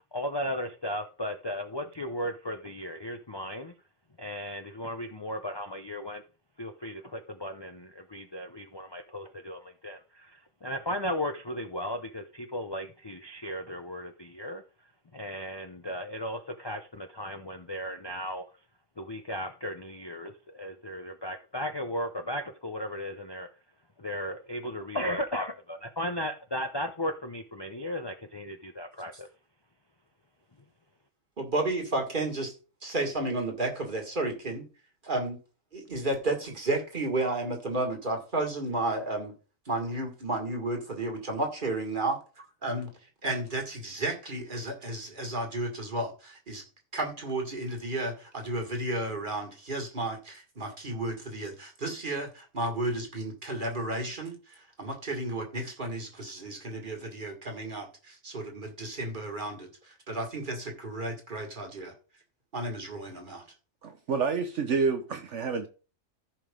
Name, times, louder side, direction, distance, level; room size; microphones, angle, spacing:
voice 1, 0.1-3.7 4.2-6.2 6.6-14.6 15.1-18.4 19.0-23.5 24.0-29.3, left 1 dB, 30° left, 0.5 m, -35 dB
voice 2, 31.4-32.5 32.8-34.6 35.0-35.4 35.7-39.3 39.7-42.2 42.6-42.9 43.2-46.6 46.9-61.9 62.5-63.4, right 2 dB, 40° right, 2.1 m, -32 dB
voice 3, 63.8-65.7, right 5 dB, 65° right, 1.1 m, -28 dB
14.5 x 5.3 x 3.7 m
omnidirectional pair, 1.4 m